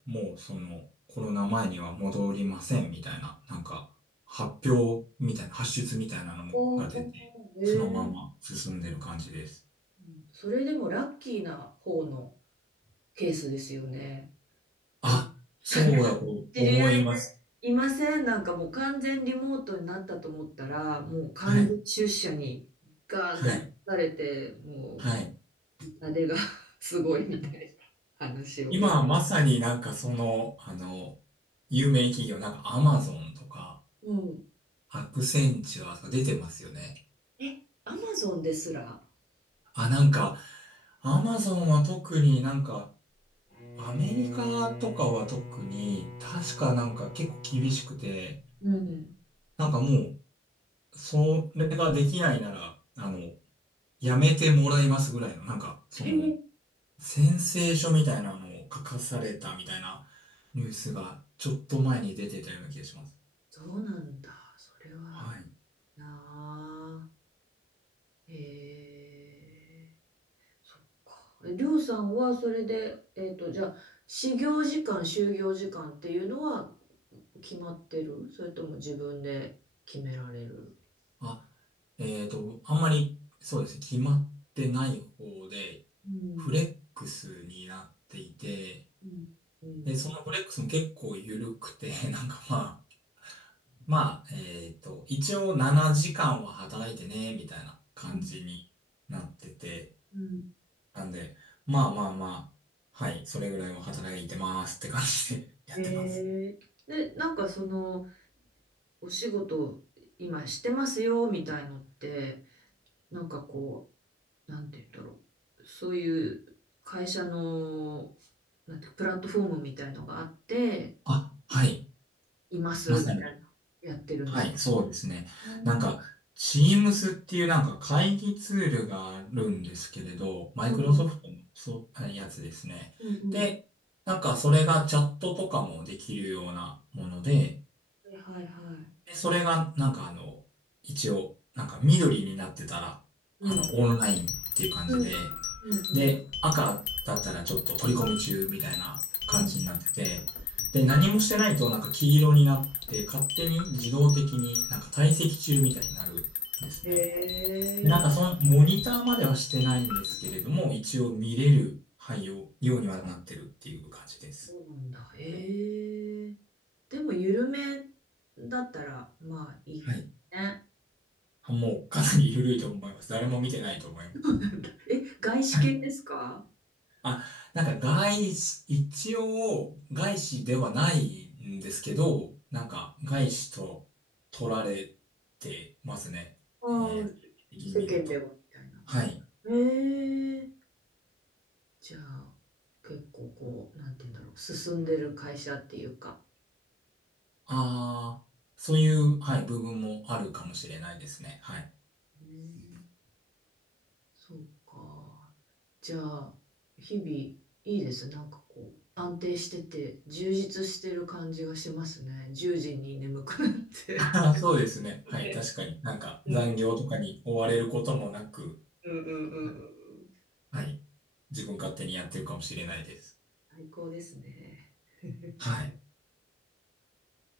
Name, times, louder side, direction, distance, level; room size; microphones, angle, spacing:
voice 1, 0.1-0.8 1.1-3.8 4.3-7.0 7.7-9.6 15.0-15.2 15.6-17.2 21.5-21.7 23.3-23.6 25.0-25.3 28.7-31.1 31.7-33.7 34.9-36.9 39.7-40.8 41.0-42.9 43.8-48.4 49.6-50.1 50.9-53.3 54.0-56.3 57.0-60.0 60.5-63.1 65.1-65.5 81.2-81.4 82.0-83.1 83.4-84.2 84.6-85.8 86.4-86.7 87.0-87.8 88.1-88.8 89.8-92.7 93.2-93.4 93.9-98.6 99.1-99.9 100.9-102.4 102.9-105.9 121.1-121.8 122.9-123.1 124.3-126.1 126.4-132.9 133.3-133.5 134.1-137.5 139.1-140.4 140.8-141.3 141.6-143.0 143.4-145.3 145.9-149.0 149.3-150.2 150.7-156.2 156.6-157.0 157.8-161.7 162.0-164.5 169.8-170.1 171.4-174.1 175.5-175.7 177.0-183.8 184.3-184.8 185.4-186.3 186.8-187.0 187.5-187.9 188.9-189.2 197.5-198.1 198.6-201.6 214.0-218.5 220.5-220.7 221.3-223.0 225.4-225.7, equal, 25° right, 0.8 m, -28 dB
voice 2, 6.5-8.1 10.0-12.3 13.2-14.2 15.1-15.2 15.7-16.0 16.5-17.3 17.6-22.6 23.1-23.6 23.9-25.0 26.0-27.7 28.2-28.9 34.0-34.4 37.4-37.5 37.9-39.0 48.6-49.1 56.0-56.4 63.5-65.2 66.0-67.0 68.3-69.9 70.7-70.8 71.1-76.7 77.4-79.5 79.9-80.7 86.0-86.5 89.0-89.2 89.6-90.0 98.1-98.3 100.1-100.4 105.7-106.5 106.9-108.0 109.0-109.7 110.2-112.4 113.1-113.8 114.5-115.0 115.6-116.4 116.9-118.1 118.7-120.9 122.5-123.3 123.8-124.4 125.4-125.8 130.7-131.0 133.0-133.5 138.0-138.9 143.4-143.7 144.9-145.2 145.6-146.1 149.3-149.5 150.5-150.6 156.8-158.0 164.5-166.3 166.9-167.8 168.4-169.9 170.3-170.6 174.2-176.4 182.6-182.7 186.6-187.1 187.7-188.7 189.4-190.5 191.8-192.3 192.8-196.1 202.2-202.8 204.3-204.4 204.7-205.3 205.8-206.3 206.8-207.3 207.6-208.3 208.6-208.7 209.0-214.0 215.2-215.4 216.3-216.5 218.8-220.1 223.5-224.6 225.0-225.3, right 1 dB, 50° right, 1.1 m, -33 dB
Bowed string instrument, 43.5-48.8, left 1 dB, 40° left, 1.0 m, -43 dB
sound 1, 143.5-160.4, left 10 dB, 80° left, 0.4 m, -33 dB
2.6 x 2.4 x 2.8 m
head